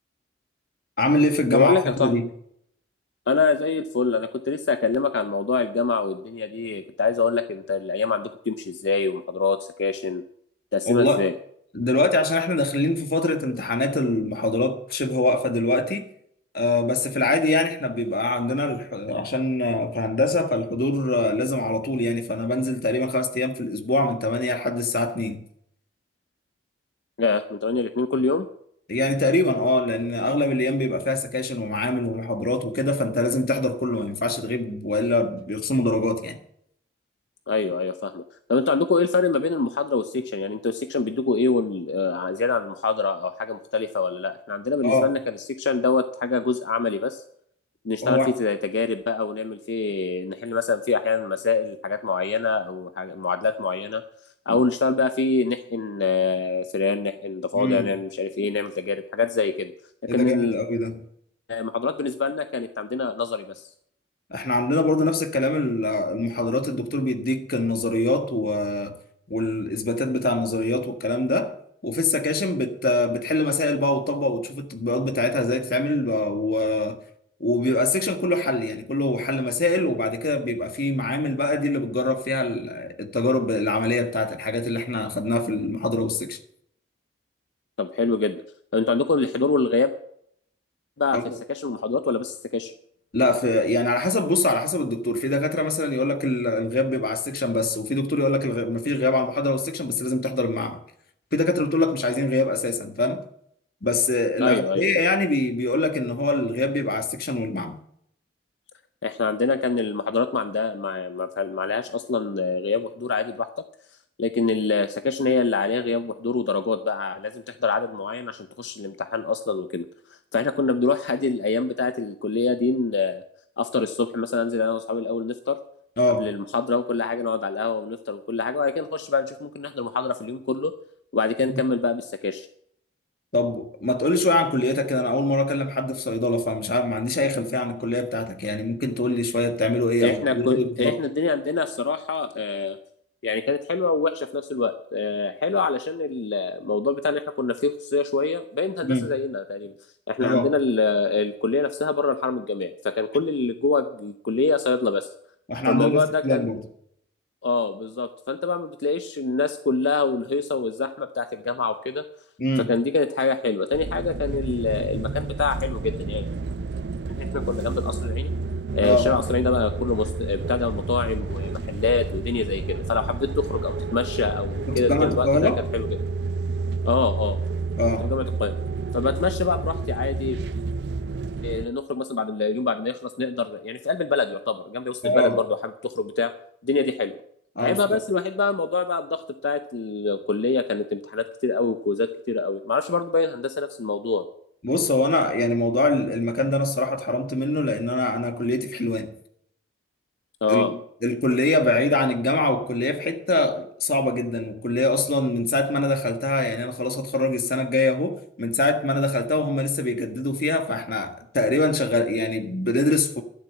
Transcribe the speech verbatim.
عامل ايه في الجامعة بقول لك يا الفترة دي؟ صاحبي، انا زي الفل. انا كنت لسه اكلمك عن موضوع الجامعه والدنيا دي. كنت عايز اقول لك انت الايام عندكم بتمشي ازاي، ومحاضرات سكاشن تقسمها والله ازاي؟ دلوقتي عشان احنا داخلين في فترة امتحانات، المحاضرات شبه واقفة دلوقتي. آه بس في العادي يعني احنا بيبقى عندنا الح... عشان آه، في هندسة فالحضور آه، لازم على طول يعني، فأنا بنزل تقريبا خمس أيام في الأسبوع من تمانية لحد الساعة اتنين. لا، من تمانية ل اتنين كل يوم. يعني تقريبا اه لأن أغلب الأيام بيبقى فيها سكاشن ومعامل ومحاضرات وكده، فأنت لازم تحضر كله، ما ينفعش تغيب وإلا بيخصموا درجات يعني. ايوه ايوه فاهمه. طب انتوا عندكم ايه الفرق ما بين المحاضره والسكشن؟ يعني انتوا السكشن بيدوكوا ايه وال... آه، زياده عن المحاضره او حاجه مختلفه ولا لا؟ احنا عندنا بالنسبه لنا اه كان السكشن دوت حاجه جزء عملي بس، نشتغل فيه هو زي تجارب بقى، ونعمل فيه نحل مثلا فيه احيانا مسائل حاجات معينه او حاجة معادلات معينه، او نشتغل بقى فيه نحقن آه، فئران، نحقن ضفادع، نعمل مش عارف ايه، نعمل تجارب حاجات زي كده. ده جامد لكن قوي ده. المحاضرات بالنسبه لنا كانت عندنا نظري بس. احنا عندنا برضو نفس الكلام، ال- المحاضرات الدكتور بيديك النظريات و... والاثباتات بتاع النظريات والكلام ده، وفي السكاشن بت... بتحل مسائل بقى وتطبق وتشوف التطبيقات بتاعتها ازاي تتعمل و... وبيبقى السكشن كله حل، يعني كله حل مسائل، وبعد كده بيبقى فيه معامل بقى دي اللي بتجرب فيها ال- التجارب العملية بتاعت الحاجات اللي احنا خدناها في المحاضرة والسكشن. طب حلو جدا. طب انتوا عندكم الحضور والغياب بقى في السكاشن والمحاضرات ولا بس السكاشن؟ لا، في يعني على حسب، بص على حسب الدكتور، في دكاتره مثلا يقول لك ال- الغياب بيبقى على السكشن بس، وفي دكتور يقول لك الغياب مفيش غياب على المحاضره والسكشن بس لازم تحضر المعمل. في دكاتره بتقول لك مش عايزين غياب اساسا، فاهم؟ بس ايوه الاغلبيه ايوه. يعني بي بيقول لك ان هو الغياب بيبقى على السكشن والمعمل. احنا عندنا كان المحاضرات ما عندها ما ما فيها- ما عليهاش اصلا غياب وحضور، عادي براحتك. لكن السكاشن هي اللي عليها غياب وحضور ودرجات بقى، لازم تحضر عدد معين عشان تخش الامتحان اصلا وكده. فاحنا كنا بنروح هذه الايام بتاعه الكليه دي، ن- افطر الصبح مثلا، انزل انا واصحابي الاول نفطر قبل اه المحاضره وكل حاجه، نقعد على القهوه ونفطر وكل حاجه، وبعد كده نخش بقى نشوف ممكن نحضر محاضره في اليوم كله، وبعد كده نكمل بقى بالسكاشن. طب ما تقولي شويه عن كليتك كده، انا اول مره اكلم حد في صيدله فمش عارف، ما عنديش اي خلفيه عن الكليه بتاعتك، يعني ممكن تقول لي شويه بتعملوا ايه او احنا بتدرسوا ايه كل... احنا بالظبط؟ الدنيا عندنا الصراحه آه، يعني كانت حلوه ووحشه في نفس الوقت. آه، حلوه علشان الموضوع بتاعنا احنا كنا فيه خصوصيه شويه، باين هندسه امم زينا تقريبا. احنا عندنا اه ال- الكليه نفسها بره الحرم الجامعي، فكان كل اللي جوه الكليه صيادله بس. واحنا عندنا فالموضوع نفس ده الكلام كان برضه. اه بالظبط. فانت بقى ما بتلاقيش الناس كلها والهيصه والزحمه بتاعت الجامعه وكده. فكان امم دي كانت حاجه حلوه. تاني حاجه كان ال- المكان بتاعها حلو جدا يعني. احنا كنا جنب القصر العيني. آه، شارع اه القصر العيني ده بقى كله مست... بتاع ده مطاعم ومحلات ودنيا زي كده، فلو حبيت تخرج او تتمشى او كنت في كده جامعه تلاقي الوقت ده كان القاهره. حلو جدا. اه اه. كنت في اه جامعه القاهره. فبتمشى بقى براحتي عادي. آه، نخرج مثلا بعد اليوم، بعد ما يخلص نقدر يعني في قلب البلد يعتبر جنب وسط البلد اه برضه، حابب تخرج بتاع الدنيا دي حلوه. اه عيبها بس الوحيد بقى الموضوع بقى الضغط بتاعت الكليه، كانت امتحانات كتير قوي وكوزات كتير قوي. معرفش برضه باين هندسه نفس الموضوع. بص، هو انا يعني موضوع المكان ده انا الصراحه اتحرمت منه، لان انا انا كليتي في حلوان. ال- اه الكليه بعيده عن الجامعه، والكليه في حته صعبه جدا، والكليه اصلا من ساعه ما انا دخلتها، يعني انا خلاص هتخرج السنه الجايه اهو، من ساعه ما انا دخلتها وهم لسه بيجددوا فيها، فاحنا تقريبا شغال يعني بندرس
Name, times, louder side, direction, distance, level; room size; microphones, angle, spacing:
voice 1, 1.0-2.3 10.9-11.2 11.7-16.0 16.5-25.4 28.9-36.4 44.8-45.1 48.0-48.3 57.5-57.9 60.1-61.0 64.3-69.0 69.3-71.5 71.8-77.0 77.4-86.4 91.1-91.4 93.1-100.8 101.3-103.2 103.8-107.8 126.0-126.3 131.5-131.6 133.3-141.0 148.8-149.1 150.2-150.5 155.5-156.6 162.4-162.7 168.8-169.1 174.7-175.6 177.8-178.1 185.0-185.4 187.6-188.0 194.6-199.1 200.5-213.2, left 2 dB, 55° left, 1.5 m, -24 dB
voice 2, 1.5-2.1 3.3-10.2 10.7-11.3 27.2-28.5 37.5-38.2 38.5-45.2 45.6-47.2 47.8-54.0 54.5-59.7 60.1-60.6 61.5-63.7 87.8-88.4 88.7-89.9 91.0-91.2 91.5-92.7 104.4-104.9 109.0-113.5 114.2-119.9 120.3-123.2 123.6-125.6 126.2-130.7 131.1-132.5 140.0-142.8 143.2-149.7 150.1-155.1 155.7-156.5 157.4-162.0 162.6-166.3 167.1-168.3 168.7-175.9 176.9-177.4 178.0-178.5 178.9-180.4 181.4-185.5 185.8-186.3 186.6-187.2 187.6-194.3 200.4-200.7, left 4 dB, 80° left, 0.6 m, -25 dB
sound 1, 163.7-181.7, right 3 dB, 65° right, 0.5 m, -30 dB
12.0 x 7.0 x 8.4 m
head